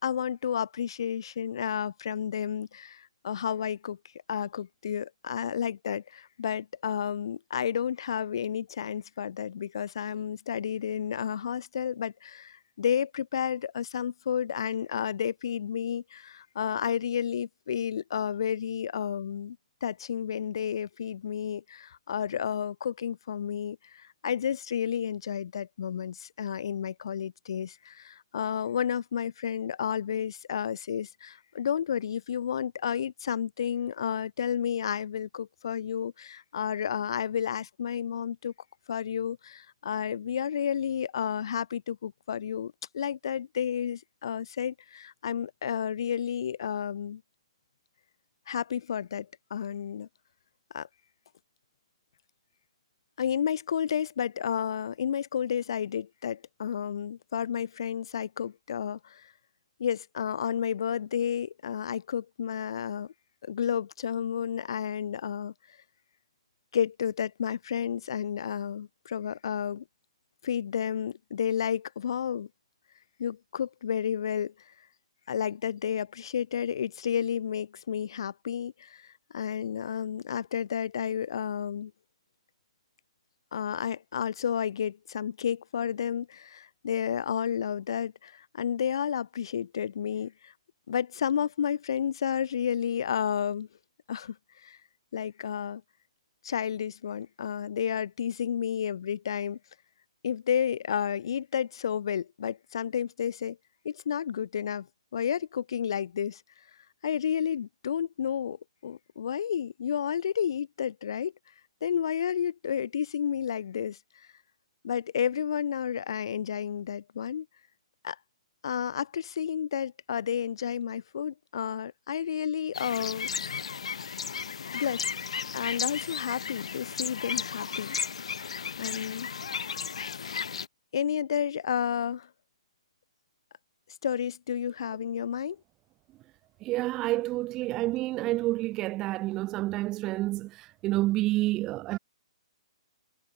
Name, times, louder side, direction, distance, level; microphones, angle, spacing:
voice 1, 0.0-4.0 4.3-38.5 38.9-47.2 48.5-50.1 50.7-50.9 53.2-59.3 59.8-63.1 63.4-65.8 66.7-69.8 70.4-72.5 73.2-74.7 75.3-81.9 83.5-90.5 90.9-93.7 94.1-94.8 95.1-95.8 96.4-99.6 100.2-103.6 103.8-104.9 105.1-106.4 107.0-111.3 111.8-114.3 114.8-117.5 118.0-118.2 118.6-123.3 124.7-125.1 125.5-128.0 128.8-129.3 130.9-132.3 134.0-135.6, left 8 dB, 50° left, 4.1 m, -31 dB
sound 1, 122.7-130.7, left 6 dB, 70° left, 1.6 m, -34 dB
voice 2, 136.6-142.0, right 18 dB, 15° right, 1.9 m, -29 dB
hypercardioid pair, 175°, 3 cm